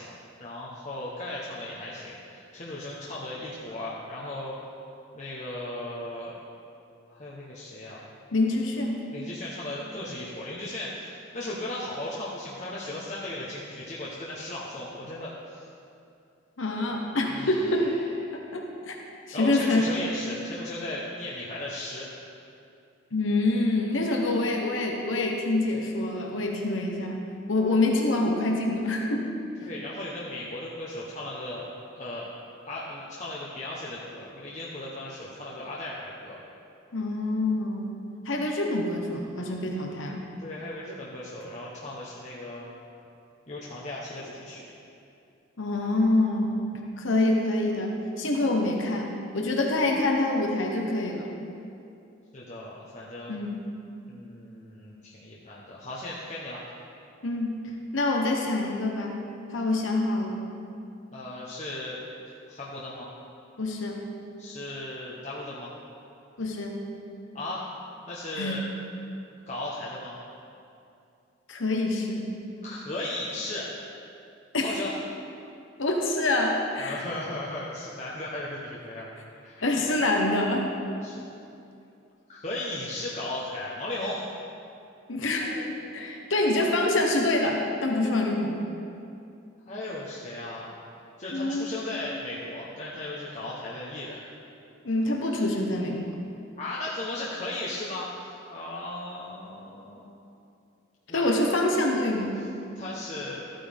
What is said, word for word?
然后盖盖唱的也还行，陈楚生唱的一坨儿，然后那个还有那个谁呀、林志炫。林志炫唱的更是一坨儿。林志炫那首歌他好好唱不行吗？他让他学了三个月的京剧，结果就在那诗朗诵，我真的，啊，然后陈楚生也是，陈楚生在念李白的诗，嗯，那首歌我也我也我也听解说了，我也听了一下，我我没听完，我快进了。对，然后有那美国的歌手唱了个呃阿嗯唱了一个 Beyonce 的歌，一个英国的歌手唱了个阿黛尔的歌，哦，还有个日本歌手好像被淘汰了。对，还有个日本歌手，然后唱的是那个《悠长假期》的主题曲。哦，可以可以的，幸亏我没看，我觉得看一看他舞台就可以了。是的，反正嗯嗯挺一般的。好，现在该你了。嗯，那我再想一个吧。好，我想好了。呃，是韩国的吗？不是。是大陆的吗？不是。啊，那是港澳台的吗？可以是。可以是。包拯。不是啊。是男的还是女的呀？呃，是男的。可以是港澳台，王力宏。对，你这方向是对的，但不是王力宏。还有谁啊？就是他出生在美国，但是他又是港澳台的艺人。嗯，他不出生在美国。啊，那怎么是可以是吗？啊，对，我是方向对吗？他是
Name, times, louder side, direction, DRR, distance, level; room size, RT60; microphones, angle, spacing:
voice 1, 0.0-4.5 5.1-6.3 7.1-8.0 9.1-15.7 17.2-18.4 19.3-22.1 29.6-31.7 32.0-32.3 32.7-36.4 40.4-42.7 43.5-44.6 52.3-53.4 54.1-56.6 61.1-62.0 62.5-63.1 64.4-65.7 67.3-67.6 68.0-68.7 69.5-70.2 72.6-73.9 74.6-75.0 76.8-79.1 79.4-79.6 81.0-81.2 82.3-84.2 89.7-90.7 91.2-94.2 95.3-95.4 96.6-100.2 101.1-101.3 102.8-103.4, left 1 dB, 35° left, -6 dB, 1.0 m, -36 dB
voice 2, 8.3-9.0 16.6-17.9 18.3-19.0 19.3-20.0 23.1-27.2 27.5-29.3 36.9-37.9 38.2-40.3 45.6-51.3 53.3-53.6 57.2-57.6 57.9-59.2 59.5-60.5 63.6-64.0 66.4-66.8 68.4-68.6 71.5-72.3 74.5-74.7 75.8-77.0 79.6-80.7 85.1-88.6 91.3-91.7 94.8-96.2 101.1-102.4, left 2 dB, 85° left, 0 dB, 1.1 m, -26 dB
14.5 x 9.1 x 3.6 m, 2.6 s
head